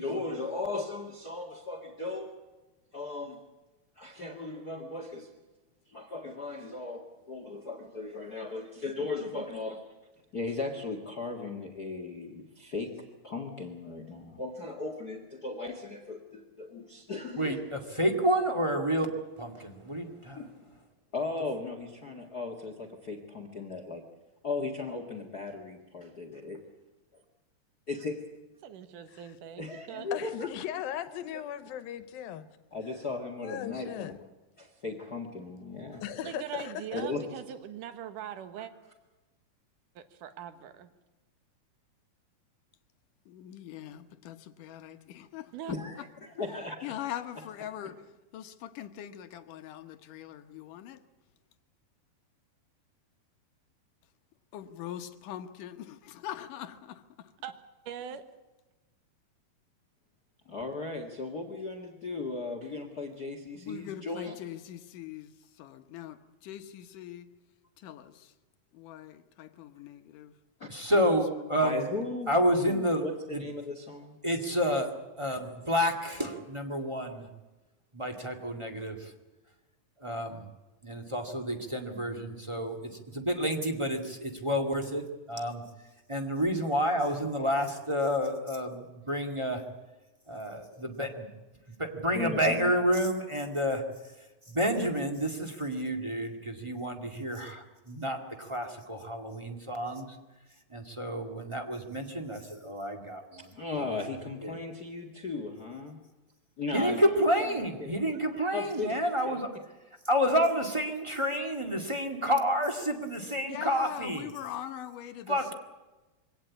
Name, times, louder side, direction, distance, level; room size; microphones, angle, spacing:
voice 1, 0.0-2.3 2.9-3.4 4.0-5.3 5.9-10.0 10.3-17.6 20.3-20.5 21.1-24.0 24.4-26.6 27.1-27.2 27.9-28.2 29.6-30.5 32.7-34.1 34.6-36.0 36.9-37.2 45.7-46.9 47.3-47.5 47.8-47.9 60.5-64.4 70.6-70.7 71.6-72.3 72.7-74.2 92.1-92.7 103.3-106.0 106.6-108.0 108.3-109.4, left 3 dB, 35° left, 1.7 m, -37 dB
voice 2, 18.0-19.1 19.4-20.4 70.7-71.9 72.3-73.0 73.3-73.4 74.2-77.3 77.9-79.0 80.0-80.4 80.8-82.8 83.1-85.6 86.1-89.6 90.3-91.3 91.8-93.8 94.5-100.1 100.7-103.5 104.4-104.5 106.7-109.5 110.1-114.3 115.3-115.5, equal, 15° right, 1.1 m, -29 dB
voice 3, 28.6-30.1 36.2-38.7 40.0-40.9 45.5-45.8 57.4-57.5 57.9-58.2, right 9 dB, 70° right, 2.8 m, -41 dB
voice 4, 30.1-32.5 33.4-34.1 36.0-36.8, left 10 dB, 85° left, 2.8 m, -37 dB
voice 5, 43.3-45.5 46.8-48.0 48.3-51.0 54.5-57.3 63.6-67.3 67.8-68.3 68.7-70.3 71.1-71.5 113.5-115.5, left 11 dB, 70° left, 2.5 m, -42 dB
24.0 x 17.5 x 8.5 m
omnidirectional pair, 4.1 m